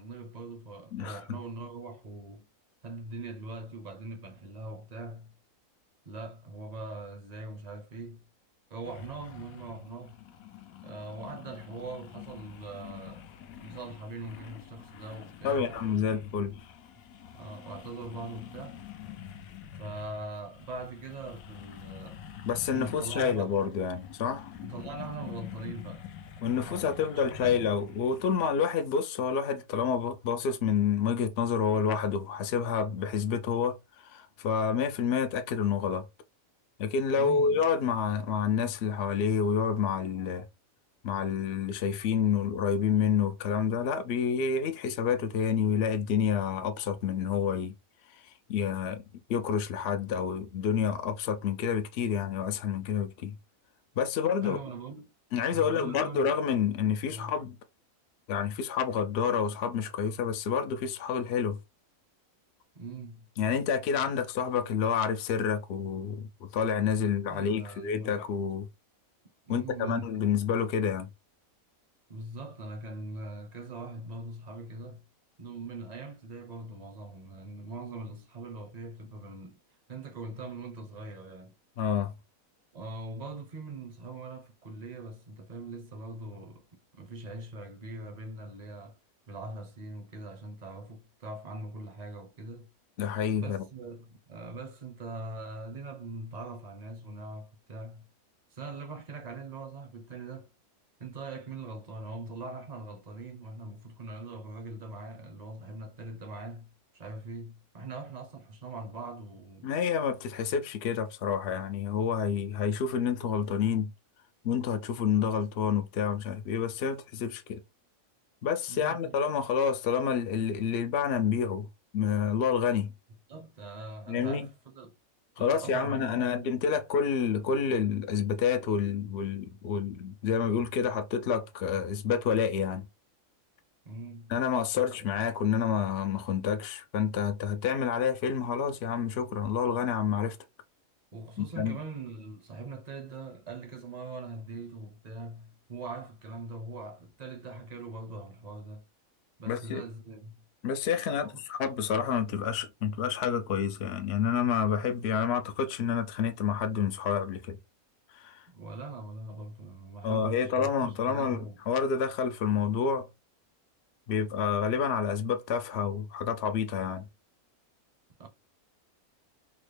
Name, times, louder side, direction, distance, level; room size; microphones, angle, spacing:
voice 1, 0.0-2.5 2.8-5.3 6.1-8.2 8.7-10.2 10.8-13.2 13.6-16.2 17.3-18.8 19.7-22.2 22.7-23.5 24.6-26.1 26.4-26.9 27.1-27.6 37.1-37.7 54.4-55.1 55.5-56.3 57.1-57.3 62.7-63.3 64.0-64.1 67.0-68.2 69.5-70.2 72.1-75.0 75.4-79.6 79.9-81.5 82.7-89.0 89.3-92.7 93.4-98.1 98.5-100.5 101.0-109.7 112.6-112.7 118.7-119.1 123.3-124.9 125.4-126.6 133.8-134.3 134.8-135.1 141.1-148.8 149.4-150.4 151.1-151.4 158.5-161.6 168.2-168.3, right 2 dB, 40° right, 0.6 m, -42 dB
sound 1, 8.8-28.5, left 9 dB, 80° left, 1.0 m, -46 dB
voice 2, 15.4-16.7 22.5-24.5 26.4-36.0 36.8-40.5 41.0-47.7 48.1-49.0 49.3-53.3 54.0-54.6 55.3-57.6 58.3-61.6 63.4-68.7 69.5-71.1 81.8-82.1 93.0-93.6 109.6-113.9 114.4-117.6 118.4-121.7 121.9-122.9 124.1-124.5 125.4-132.8 134.3-140.4 141.4-141.8 149.5-149.8 150.6-157.6 158.1-158.4 160.0-163.1 164.1-167.1, left 7 dB, 65° left, 0.6 m, -28 dB
3.8 x 2.1 x 3.2 m
omnidirectional pair, 1.5 m